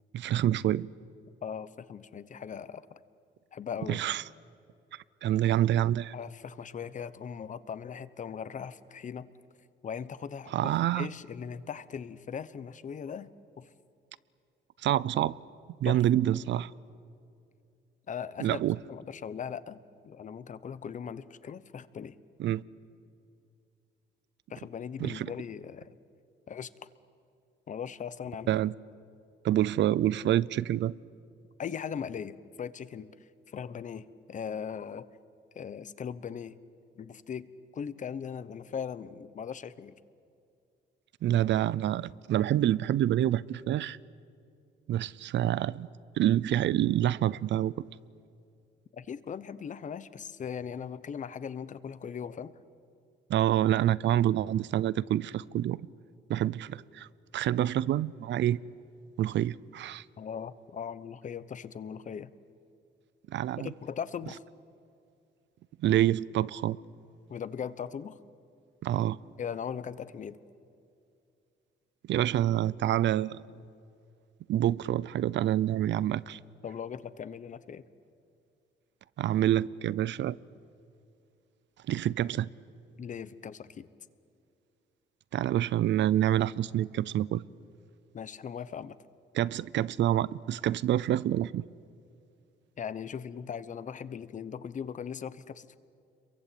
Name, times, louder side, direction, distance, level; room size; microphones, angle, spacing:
voice 1, 0.1-0.9 3.9-4.2 5.2-6.1 10.5-11.1 14.8-15.4 15.8-16.7 18.4-18.8 22.4-22.6 25.0-25.3 28.5-28.7 29.4-30.9 41.2-44.0 44.9-45.9 46.2-47.7 53.3-55.9 56.3-57.1 57.3-58.6 59.2-60.0 63.3-63.7 65.8-66.8 68.8-69.2 72.1-73.4 74.5-76.4 79.2-80.4 81.9-82.5 85.3-87.4 89.3-91.6, right 12 dB, 70° right, 0.6 m, -27 dB
voice 2, 1.4-3.0 3.5-4.0 6.1-9.3 9.8-13.3 13.6-13.7 15.8-16.0 18.1-18.6 18.9-22.2 24.5-25.9 26.5-26.7 27.7-28.5 31.6-33.1 33.5-35.1 35.5-36.6 37.0-37.5 37.7-39.9 48.9-52.6 60.2-62.3 63.6-64.4 67.3-68.2 69.4-70.4 76.6-77.8 83.0-83.9 88.1-89.0 92.8-95.8, left 7 dB, 40° left, 0.9 m, -39 dB
30.0 x 23.0 x 8.6 m
cardioid pair, 150°, 20 cm